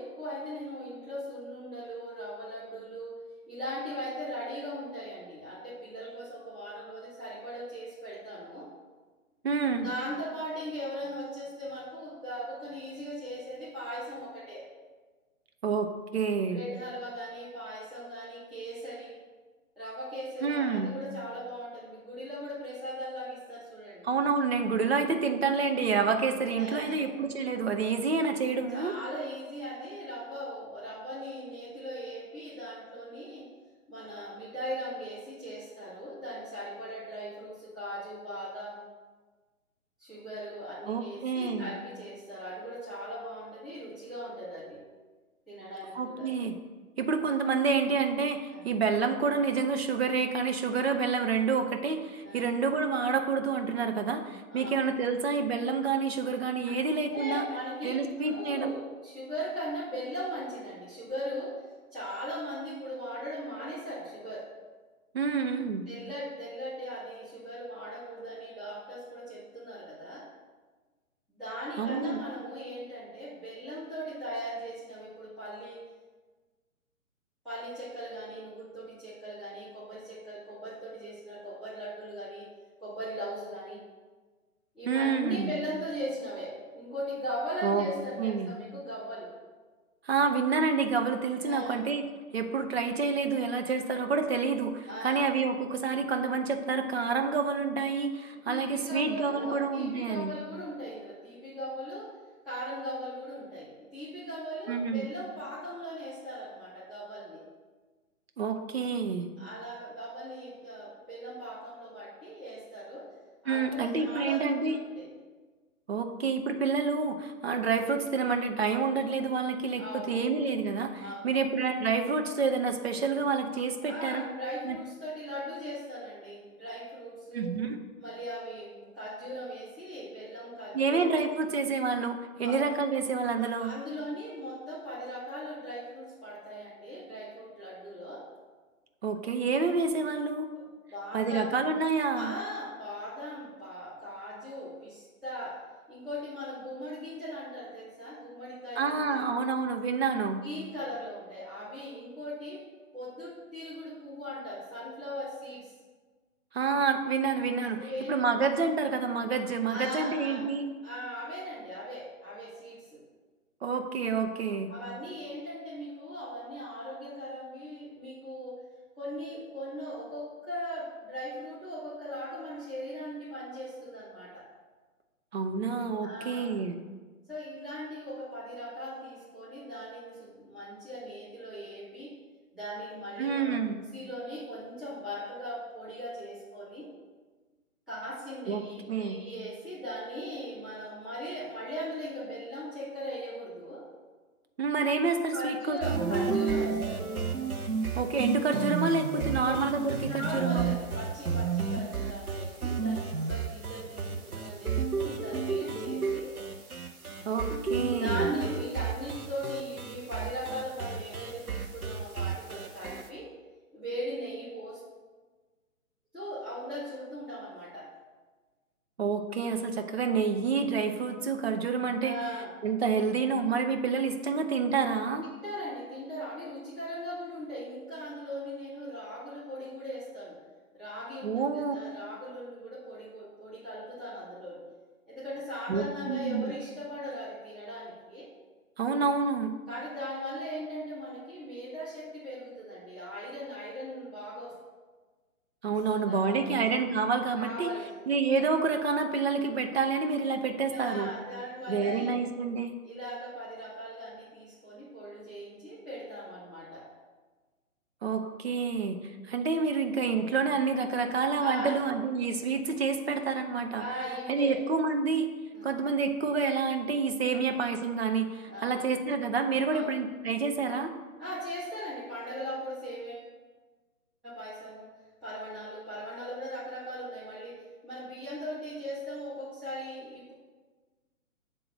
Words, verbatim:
ఎక్కువ అయితే నేను ఇంట్లో సున్నుండలు, రవ్వ లడ్డూలు ఇలాంటివైతే రెడీగా ఉంటాయండి. అంటే పిల్లల కోసం ఒక వారం రోజులు సరిపడా చేసి పెడతాను. హ్మ్. దాంతో పాటు ఇంకెవరైనా వచ్చేస్తే మటుకు గబుక్కన ఈజీగా చేసేది పాయసం ఒకటే. ఓకే. బ్రెడ్ హల్వా గానీ, పాయసం గానీ, కేసరి, రవ్వ కేసరి హ్మ్. అది గూడా చాలా బావుంటది. మీకు గుడిలో గూడా ప్రసాదాల్లాగా ఇస్తారు చూడండి. అవునవును. నేను గుడిలో అయితే తింటానులేండి రవ్వ కేసరి. ఇంట్లో అయితే ఎప్పుడు చేయలేదు. అది ఈజీయేనా చేయడము? చాలా ఈజీ అది. రవ్వ రవ్వని నేతిలో ఏపి దాంట్లోని మన మిఠాయి రంగేసి చేస్తారు. దానికి సరిపడా డ్రై ఫ్రూట్స్, కాజు, బాదాం, షుగరు అన్నీ ఓకే. వేసి కలిపి చేస్తారు. అది గూడా చాలా బావుంటది. రుచిగా ఉంటదది. తినడానికి కూడా. ఓకే. ఇప్పుడు కొంతమంది ఏంటి అంటే, ఆ! ఈ బెల్లం కూడా నిజంగా షుగరే కానీ షుగరు, బెల్లం రెండు ఒకటే. ఈ ఆ! రెండు కూడా వాడకూడదు అంటున్నారు కదా! మీకేమన్నా అవును. తెలుసా? ఈ బెల్లం కానీ, షుగర్ కానీ ఏది అంటే లేకుండా మనకి ఏదైనా ఇప్పుడు స్వీట్ చేయడం? షుగర్ కన్నా బెల్లం మంచిదండి. షుగరు చాలా మంది ఇప్పుడు వాడడం మానేశారు షుగర్. హ్మ్. హ్మ్. తెల్ల తెల్లటి అది షుగర్ వాడకూడదని డాక్టర్స్ కూడా చెప్తున్నారు కదా! దానికన్నా అవును. మనము ఏంటంటే బెల్లంతోటి తయారు చేసినవి ఇప్పుడు పల్లి పల్లి చెక్కలు గాని, నువ్వులతోటి చెక్కలు గాని, కొబ్బరి చెక్కలు కొబ్బరితోటి చేసిన కొబ్బరి లడ్డూలు గాని, కొబ్బరి లౌజు గాని ఇవన్నీ హ్మ్. బెల్లంతో చేసినవే. ఇంకోటి గవ్వలని చేస్తారు ఓకే. తెలుసా మీకు? గవ్వలు. ఆ! విన్నానండి. గవ్వలు తెలుసు ఆ! నాకు. అంటే ఎప్పుడు ట్రై చేయలేదు. ఎలా చేస్తారో కూడా తెలీదు. కానీ ఆ! అవి ఒక్కొక్కసారి కొంతమంది చెప్తారు కారం గవ్వలుంటాయి. అలాగే తీపి స్వీట్ గవ్వలు గవ్వలు కూడా తీపి ఉంటాయని. గవ్వలు గూడా ఉంటాయి ఇందులో. తీపి గవ్వలు, కారం గవ్వలు గూడా ఉంటాయి. తీపి గవ్వలు హ్మ్. బెల్లం పాకంలోనే ఏస్తారనమాట గవ్వల్ని. ఓకే. అలాగా గవ్వల్ని ప బెల్లం పాకంలో బట్టి ఏస్తారు. అవి హ్మ్. గూడా అంటే చాలా ఇప్పుడేంటంటే రుచిగా ఉంటాయి. ఓకే. ఇప్పుడు పిల్లలు ఆహ్, డ్రై ఫ్రూట్స్ తినమంటే టైం ఉండట్లేదు వాళ్ళకి. లేకపోతే అవును. ఏమీ లేదు గదా! అవును. మీరెప్పుడైనా డ్రై ఫ్రూట్స్‌తో ఏదైనా స్పెషల్‌గా వాళ్ళకి చేసి ఆ! పెట్టారా? డ్రై నచ్ ఫ్రూట్స్ తోటి లడ్డూ చేస్తానండి. డ్రై ఫ్రూట్సు, హుహు. మళ్ళీ అవి ఖర్జూరం వేసి, బెల్లం, ఏమేం ఖర్జూరం డ్రై ఫ్రూట్స్ ఏసేవాళ్ళు? ఎన్ని ఆహ్, రకాలు వేసేవాళ్ళు అందులో? అందులోని మొత్తం పది రకాలు డ్రై ఫ్రూట్స్ పడతాయండి. డ్రై ఫ్రూట్ లడ్డూలో. ఓకే. ఏమేమి వేసేవాళ్ళు? పది బాదాం రకాలున్నాయా? ఆ! బాదాం, బా కాజు, పిస్తా, ఇంకోటి మన గుమ్మడి గింజలంటారు తెలుసా? ఆ! గుమ్మడికాయలుంటాయి. అవునవును. విన్నాను. గ్రీన్ కలర్‌లో ఉంటాయి. అవి ఇంకోటి పొద్దుతిరుగుడు పువ్వు అంటారు. Sunflower seeds. ఆ! విన్నాను. విన్నాను. ఇప్పుడు అవేసి మగజ్ అంటారు కదా! మగజ్. ఆ! మగజ్ అంటే ఆ! ఏంటి? ఆ! అవేనండి. అవే. అవే సీడ్స్. ఓకే. ఓకే. అవన్నీ ఏంటంటే మీకు అవన్నీ ఆరోగ్యకరంవి. మీకు కొన్ని కొన్నో ఒక్కొక్క డ్రై ఫ్రూట్ ఒక్కొక్కలాగా మన శరీరానికి పనిచేస్తుందనమాట. అవునా! ఆ! ఓకే. సో, ఇలాంటివి ఒక పది రకాలు తీసుకొని దానిని శుబ్ మంచిగా నేతిలో ఏపి, దానిని మళ్ళీ ఒక హ్మ్. మిక్సీలోని కొంచెం బరకగా పొడిగా చేసుకొని, కాసిన నెయ్యి, ఓకే. నెయ్యేసి దాన్ని మనం మరి మళ్ళీ అందులో ఇంక బెల్లం, చక్కెర ఎయగూడదు. హ్మ్. మరేమేస్తారు స్వీట్ కోసం ఖర్జూరం, అందులో? ఖర్జూరం ఏస్తారు. ఓకే. ఎండు ఖర్జూరమా? లేకపోతే నార్మల్‌గా దొరికే ఖర్జూరమా? నార్మలే పచ్చి, పచ్చి ఖర్జూరాన్ని ఏసి దాన్ని ముక్కలు గింజలు తీసి ముక్కలుగా చేసుకొని దాన్ని వేడి చేసి ఓకే. దాన్ని వీటన్నిటితోటి ఈ పది రకాలు మనం ఏదైతే తీసుకున్నామో వాటితోటి కలిపి వేడి నెయ్యి పోస్తూ ఆ ఉండలు చుడుతూ ఉంటామనమాట. ఓకే. అసలు చక్కగా నెయ్యి, డ్రై ఫ్రూట్స్, ఖర్జూరం అంటే ఆ! ఎంత హెల్తీనో. మరి మీ పిల్లలు ఇష్టంగా తింటారా? తింటారండి. తింటారు. అవి రుచికరంగా గూడా ఉంటాయి. ఇంకా అందులోని నేను రాగుల పొడి గూడా ఏస్తాను. రాగి ఉంటది ఓహ్! గదా! రాగులుని గూడా పొడి గూ పొడి కలుపుతాను అందులోని. ఎందుకంటే ఓకే. సాధారణంగా ఎవరు ఇష్టపడరు అది తినడానికి. అవునవును. కానీ దానివల్ల ఏంటంటే మనకి మేధాశక్తి పెరుగుతదండి. ఐరన్, ఐరన్ బాగా అవునవును. వస్తదనమాట. బాడీకి ఐరన్ కావాలి కాబట్టి, కావాలి. మీరు ఏదో ఒక రకాన పిల్లలకి పెట్టాలి అని మీరిలా ఆ! పెట్టేస్తారు. దానివల్ల వెరీ నైస్ అండి. ఇలాగ పది రకాలుగా అన్నీ తీసుకొని పొడులు చేయించి పెడతామనమాట. ఓకే. అంటే మీరు ఇంకా ఇంట్లోనే అన్ని రకరకాల వంటలు ఆ! అంటే ఈ స్వీట్స్ చేసి పెడతారనమాట. ఆ! అయితే ఇవే. ఎక్కువ మంది హ్మ్. కొంతమంది ఎక్కువగా ఎలా అంటే ఈ సేమియా పాయసం గాని ఆ! అలా చేస్తారు కదా! మీరు కూడా అవును. ఎప్పుడైనా ట్రై చేసారా? ఆ! చేస్తానండి. పండగలప్పుడు సేమియా పాయసము, పరవన్నాలు, పరవన్నాల్లో గూడా రకరకాలున్నాయి. మళ్ళీ మన బియ్యంతోటి చేస్తాం. ఒక్కొక్కసారి ఇప్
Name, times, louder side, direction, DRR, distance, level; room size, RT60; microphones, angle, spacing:
voice 1, 0.0-3.2 3.5-8.7 9.8-14.7 16.5-19.1 19.8-24.0 26.6-27.1 28.7-33.5 33.9-38.8 40.0-44.8 45.5-46.3 48.5-48.6 52.2-52.4 54.5-54.8 56.6-56.8 57.1-61.6 61.9-64.5 65.9-70.3 71.3-75.8 77.4-82.5 82.8-83.8 84.7-89.3 91.4-91.9 94.9-95.3 98.5-102.1 102.5-107.4 109.4-113.1 113.4-115.1 119.8-120.2 121.0-121.4 123.8-127.6 128.0-131.0 132.4-132.6 133.4-138.2 140.6-140.7 140.9-141.5 142.2-145.6 145.9-149.3 150.4-152.6 152.9-155.7 157.6-158.2 159.7-160.5 160.8-163.0 164.7-168.6 168.9-174.4 176.0-176.6 177.3-182.2 182.5-186.9 187.9-193.9 195.3-197.1 199.1-199.6 200.0-206.4 208.0-213.3 213.7-214.8 216.1-217.9 222.0-222.5 225.4-230.4 230.7-234.6 235.1-238.3 239.7-244.5 245.9-246.5 247.3-248.0 250.7-252.2 252.8-256.9 261.4-261.8 263.8-264.6 265.5-265.7 267.2-267.4 268.5-268.8 269.7-269.9 271.2-273.3 274.2-274.9 275.2-280.3, equal, ahead, -16 dB, 2.0 m, -39 dB
voice 2, 9.4-9.9 15.6-16.6 20.4-21.0 24.0-28.9 40.9-41.7 45.9-46.6 47.0-57.4 57.8-58.7 65.1-65.8 71.8-72.2 84.8-85.6 87.6-87.9 88.2-88.5 90.0-92.0 92.3-100.4 104.7-105.1 108.4-109.3 113.5-114.8 115.9-124.2 124.6-124.8 127.3-127.8 130.7-133.7 139.0-140.5 141.1-142.3 148.8-150.4 156.5-160.7 163.6-164.7 175.3-176.8 183.2-183.8 188.5-189.2 194.6-196.0 198.0-200.7 207.2-208.3 219.0-222.1 222.6-225.3 231.2-231.8 235.7-236.5 238.8-239.5 245.6-247.7 248.1-251.1 251.7-252.7 258.0-259.0 259.3-263.8 264.3-265.3 265.6-270.9, right 5 dB, 45° right, 6 dB, 0.8 m, -28 dB
sound 1, 195.8-213.1, right 5 dB, 80° right, 0.9 m, -32 dB
7.7 x 3.8 x 6.7 m, 1.3 s
figure-of-eight pair, 135°, 43 cm